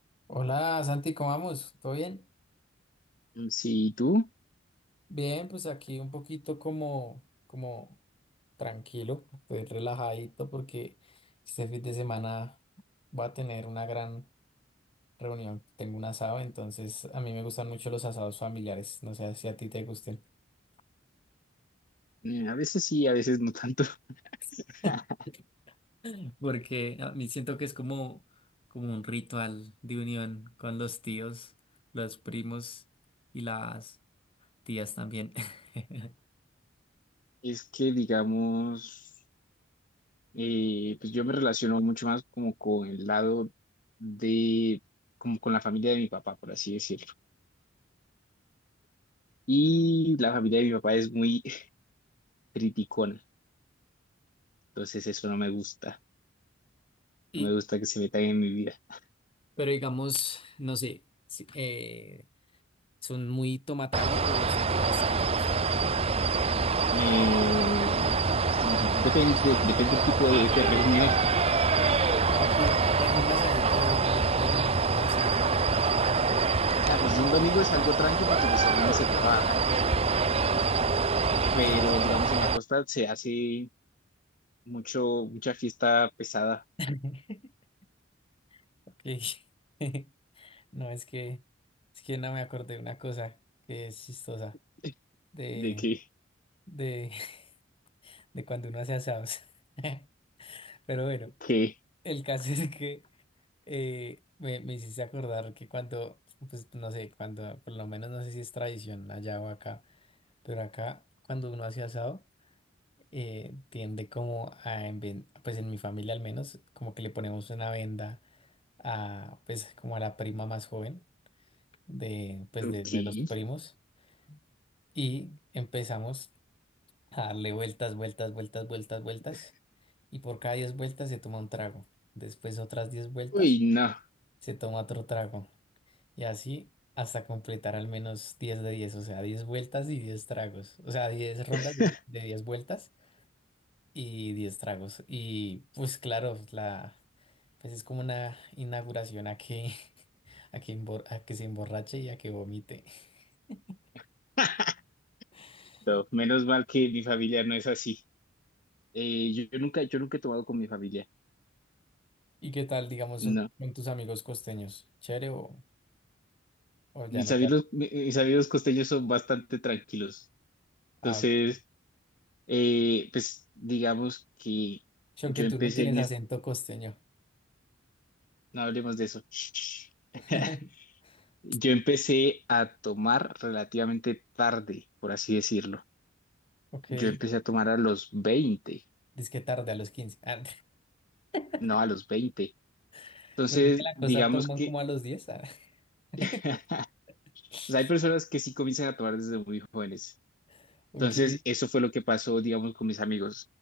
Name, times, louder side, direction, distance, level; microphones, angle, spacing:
voice 1, 0.3-2.2 5.1-7.2 7.5-7.9 8.6-11.2 11.5-12.6 13.1-14.3 15.2-20.2 24.8-25.0 26.0-28.2 28.7-31.5 31.9-32.8 33.3-34.0 34.7-36.1 57.3-57.5 59.6-61.0 61.3-62.2 63.0-65.5 72.3-75.4 81.5-81.8 86.8-87.5 88.5-88.6 89.0-89.4 89.8-90.1 90.4-91.4 92.0-93.4 93.7-94.6 95.3-95.9 96.7-97.5 98.0-99.5 99.8-100.1 100.4-101.3 102.0-103.0 103.7-106.2 106.4-109.8 110.4-111.0 111.3-112.2 113.1-118.5 118.8-121.0 121.9-123.7 124.3-124.4 124.9-126.3 127.1-129.5 130.1-131.8 132.2-133.5 134.4-135.5 136.2-136.7 137.0-143.1 143.9-147.0 147.6-149.9 150.3-153.8 155.3-155.9 162.4-165.6 166.9-167.5 171.0-171.2 175.2-177.0 180.2-180.7 181.0-181.2 186.7-187.2 189.2-190.6 191.3-191.7 192.9-195.7 196.1-196.4 197.5-197.7 200.5-201.4, left 1 dB, 30° left, 4.5 m, -36 dB
voice 2, 3.4-4.3 22.2-24.0 24.5-25.0 37.4-39.0 40.3-43.5 44.0-44.8 45.2-47.1 49.5-51.6 52.5-53.2 54.8-56.0 57.4-59.0 66.9-68.2 68.6-71.2 76.8-79.6 81.5-83.7 84.7-86.6 94.8-94.9 95.5-96.0 101.5-101.7 122.6-123.3 133.3-134.0 141.5-141.9 154.4-154.8 155.9-158.0 158.9-161.0 163.2-163.5 167.1-170.2 171.0-171.6 172.5-174.8 175.4-176.1 178.5-179.9 180.3-180.5 181.4-185.8 186.9-188.8 191.6-192.5 193.4-194.7 196.2-196.8 197.7-200.1 201.0-203.4, left 2 dB, 45° left, 4.3 m, -28 dB
sound 1, 63.9-82.6, right 4 dB, 30° right, 1.0 m, -25 dB
head